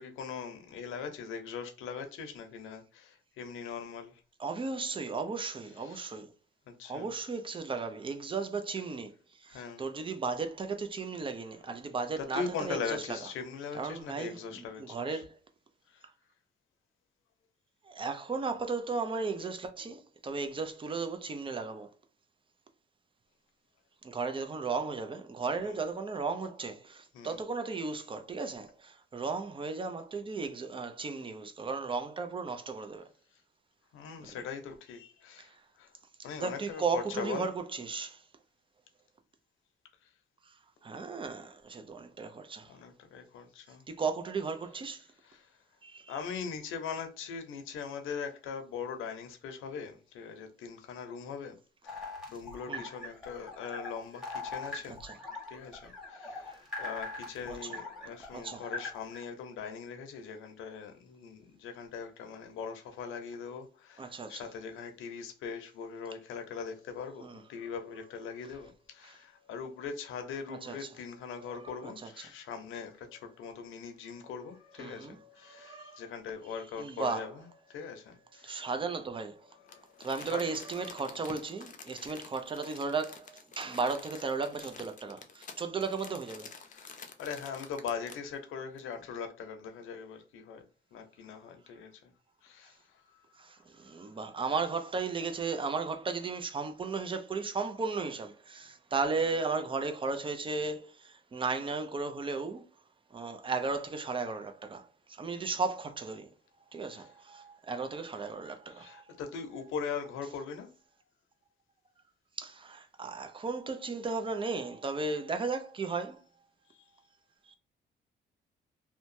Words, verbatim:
তুই কোনো এ লাগাচ্ছিস, এক্সস্ট লাগাচ্ছিস নাকি না এমনি নর্মাল? অবশ্যই অবশ্যই অবশ্যই আচ্ছা। অবশ্যই এক্সস্ট লাগাবি, এক্সস্ট বা চিমনি। হ্যাঁ, তোর যদি বাজেট থাকে তুই চিমনি লাগিয়ে নে, আর যদি বাজেট তা না তুই থাকে কোনটা তাহলে এক্সস্ট লাগাচ্ছিস, লাগা। চিমনি কারণ লাগাচ্ছিস নাকি ভাই এক্সস্ট লাগাচ্ছিস? ঘরের এখন আপাতত আমার এক্সস্ট লাগছি, তবে এক্সস্ট তুলে দেবো, চিমনি লাগাবো। ঘরে যতক্ষণ রং হয়ে যাবে, ঘরের যতক্ষণ না রং হচ্ছে হুম। ততক্ষণ তুই ইউজ কর, ঠিক আছে? রং হয়ে যাওয়া মাত্রই তুই চিমনি ইউজ কর, কারণ রংটা পুরো নষ্ট করে দেবে। হুম, সেটাই তো ঠিক। মানে দেখ, অনেক তুই টাকা ক খরচা কুটুরি বল। ঘর করছিস? হ্যাঁ, সে তো অনেক টাকা খরচা। অনেক টাকাই খরচা। তুই ক কুটুরি ঘর করছিস? আমি নিচে বানাচ্ছি, নিচে আমাদের একটা বড় ডাইনিং স্পেস হবে, ঠিক আছে, তিনখানা রুম হবে। রুমগুলোর হুম। পিছনে একটা আহ, লম্বা কিচেন আছে, আচ্ছা ঠিক আছে। কিচেন আচ্ছা আচ্ছা ঘরের সামনেই একদম ডাইনিং রেখেছি, যেখানটায় উম, যেখানটায় একটা মানে বড় সোফা লাগিয়ে দেবো, আচ্ছা আচ্ছা। সাথে যেখানে টিভি স্পেস, বসে সবাই খেলা টেলা দেখতে পারবো, হুম। টিভি বা প্রজেক্টর লাগিয়ে দেবো। আর উপরে ছাদের আচ্ছা উপরে আচ্ছা তিনখানা ঘর করব। আচ্ছা আচ্ছা। সামনে একটা ছোট্ট মতো মিনি জিম করব, ঠিক হুম আছে, হুম। যেখানটায় ওয়ার্কআউট করা বাহ, যাবে, ঠিক আছে। সাজানো তো ভাই। তবে আমি তোকে আর একটা এস্টিমেট খরচা বলছি, এস্টিমেট খরচাটা তুই ধরে রাখ বারো থেকে তেরো লাখ বা চোদ্দ লাখ টাকা। চোদ্দ লাখের মধ্যে হয়ে যাবে। আরে হ্যাঁ, আমি তো বাজেটই সেট করে রেখেছি আঠেরো লাখ টাকার, দেখা যাক এবার কি হয় না কি না হয়, ঠিক আছে। বা আমার ঘরটাই লেগেছে, আমার ঘরটা যদি আমি সম্পূর্ণ হিসাব করি, সম্পূর্ণ হিসাব, তাহলে আমার ঘরে খরচ হয়েছে নাইন নাইন করে হলেও আহ, এগারো থেকে সাড়ে এগারো লাখ টাকা। আমি যদি সব খরচা ধরি, ঠিক আছে, এগারো থেকে সাড়ে এগারো লাখ টাকা। তা তুই উপরে আর ঘর করবি না? এখন তো চিন্তা ভাবনা নেই, তবে দেখা যাক কি হয়।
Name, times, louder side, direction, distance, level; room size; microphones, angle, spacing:
voice 1, 0.0-4.2 5.8-6.1 6.7-7.1 9.5-9.8 12.3-15.2 15.9-16.0 25.6-25.7 27.1-27.4 33.9-35.9 36.2-37.5 42.7-43.8 45.3-45.5 46.1-51.6 51.8-55.0 55.5-78.7 79.7-79.9 80.3-80.6 86.7-90.6 90.9-92.1 92.4-92.8 93.1-93.2 93.9-94.0 106.9-107.1 108.7-110.7 116.7-116.8, left 6 dB, 85° left, 0.7 m, -41 dB
voice 2, 4.4-6.3 6.8-13.3 13.7-15.4 17.8-21.9 24.0-33.1 34.2-34.4 35.4-35.6 36.4-38.2 40.5-40.6 40.8-42.7 43.9-45.1 45.8-46.1 52.7-52.8 55.0-55.2 56.5-56.6 57.4-57.8 58.3-58.6 64.0-64.5 67.2-67.7 68.4-68.6 69.0-69.2 70.5-70.9 71.4-72.3 74.8-76.0 76.7-77.3 77.8-77.9 78.3-86.5 93.3-102.6 103.1-106.3 106.7-109.1 112.4-116.2 117.5-117.6, right 4 dB, 25° right, 0.5 m, -35 dB
sound 1, 51.8-59.2, left 2 dB, ahead, 1.4 m, -42 dB
Crumpling crinkling, 79.7-88.3 88.8-88.9, left 5 dB, 40° left, 0.6 m, -49 dB
2.8 x 2.2 x 2.6 m
cardioid pair, 90°, 20 cm